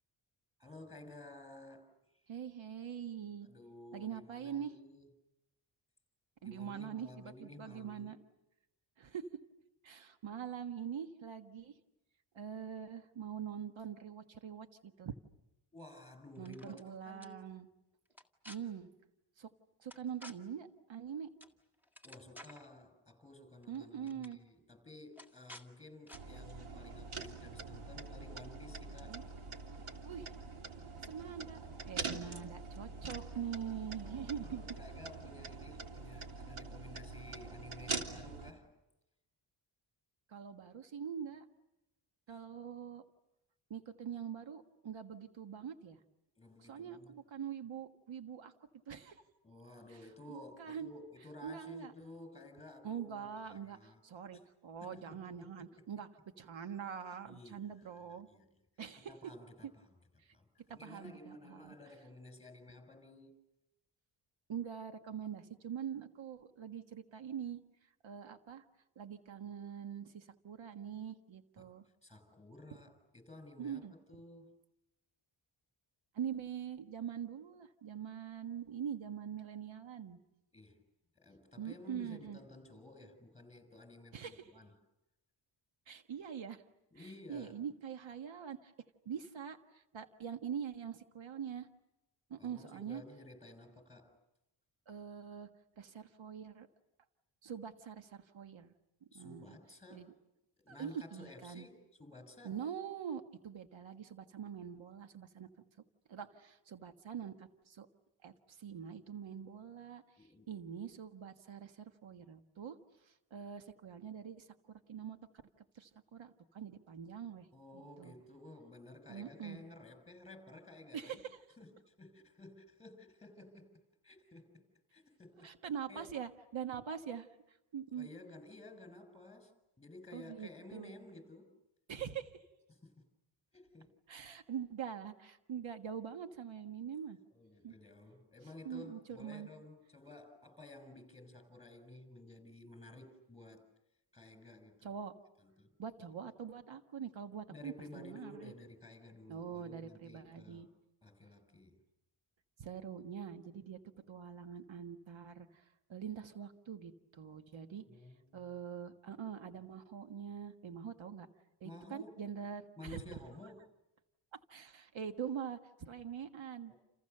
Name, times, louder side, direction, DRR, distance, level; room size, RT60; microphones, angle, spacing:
voice 1, 0.6-2.2 3.4-5.1 6.4-8.2 15.7-17.5 22.0-29.2 32.0-32.5 34.0-38.7 46.4-47.2 49.4-54.0 54.3-54.4 54.8-55.9 57.2-58.5 59.1-60.0 60.3-63.4 71.6-71.7 72.0-74.6 80.5-80.8 81.2-84.7 86.9-87.6 92.4-94.1 99.1-100.1 100.6-102.5 110.2-110.5 117.5-121.2 121.6-123.7 124.0-124.7 124.9-125.6 125.9-126.1 127.9-129.5 129.8-131.6 132.7-133.0 133.5-133.9 137.3-143.7 144.1-144.9 145.4-145.7 147.5-150.7 151.0-151.8 157.9-158.6 161.6-162.1 162.8-163.6 166.7-166.8, left 2 dB, 15° left, 8 dB, 6.2 m, -54 dB
voice 2, 2.3-3.5 3.9-4.8 6.4-8.2 9.0-9.2 9.8-11.8 12.3-15.2 16.4-17.7 18.4-18.9 19.4-19.5 19.8-21.3 23.7-24.4 29.0-29.2 30.0-30.3 31.0-34.6 40.3-41.5 42.3-43.0 43.7-46.0 46.6-48.5 48.9-49.2 49.9-50.0 50.3-50.9 51.4-51.9 52.8-56.1 56.4-58.3 58.8-59.1 60.2-60.3 60.7-61.7 64.5-67.6 68.0-68.6 68.9-71.8 73.6-73.9 76.1-80.2 81.6-82.4 84.1-84.5 85.9-86.6 87.0-88.7 89.0-91.7 92.3-93.0 94.9-95.5 95.8-96.7 97.4-98.7 99.1-99.5 99.9-100.1 100.7-101.7 102.4-105.5 106.1-107.9 108.2-112.8 113.0-115.2 115.7-117.5 117.7-118.1 119.1-119.6 120.9-121.4 125.4-128.1 130.1-130.9 131.9-132.4 134.1-137.2 137.6-137.7 138.6-139.5 144.8-145.1 145.8-148.5 149.3-150.7 152.6-153.8 154.1-157.8 158.3-161.3 161.6-163.0 164.5-166.7, right 8 dB, 70° right, 7 dB, 1.6 m, -44 dB
sound 1, 16.4-16.8 17.2-17.3 18.1-18.6 19.9-20.3 21.4-21.6 21.8-22.7 23.6-23.8 24.0-24.3 25.2-25.7 26.1-26.2, left 1 dB, 5° right, 2.0 m, -53 dB
sound 2, 26.1-38.5, right 4 dB, 85° right, 3.4 m, -44 dB
29.5 x 29.0 x 6.8 m, 0.93 s
wide cardioid pair, 150°, 48 cm